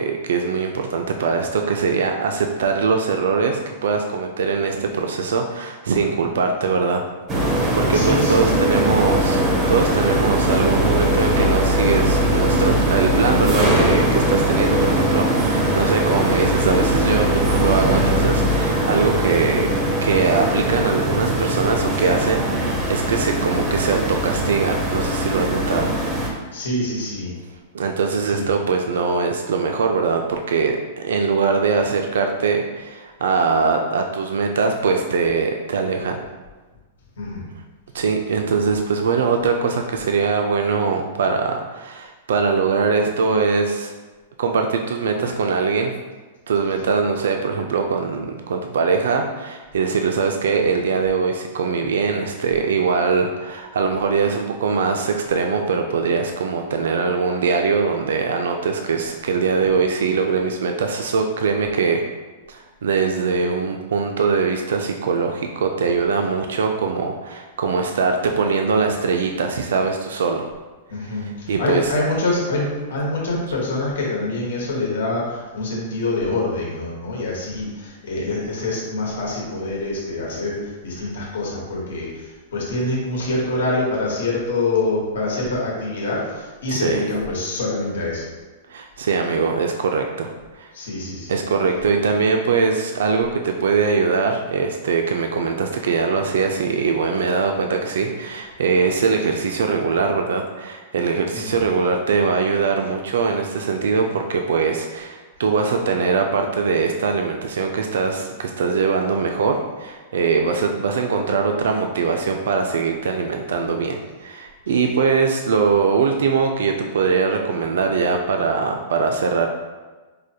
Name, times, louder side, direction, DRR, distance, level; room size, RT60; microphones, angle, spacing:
voice 1, 0.0-7.0 7.8-9.4 9.7-19.7 20.0-26.0 27.7-36.2 37.9-43.9 44.4-45.9 46.5-62.0 62.5-70.5 71.5-71.9 86.7-87.0 88.7-90.7 91.3-119.5, right 5 dB, 90° right, 3 dB, 0.3 m, -21 dB
sound 1, 7.3-26.3, right 1 dB, 15° right, 0.4 m, -20 dB
voice 2, 7.9-8.6 26.5-27.3 28.2-28.5 37.2-37.4 70.9-88.3 90.7-91.3 101.3-101.6, left 2 dB, 85° left, -3 dB, 1.1 m, -25 dB
4.8 x 2.2 x 2.7 m, 1.2 s
supercardioid pair, 180°, 0 cm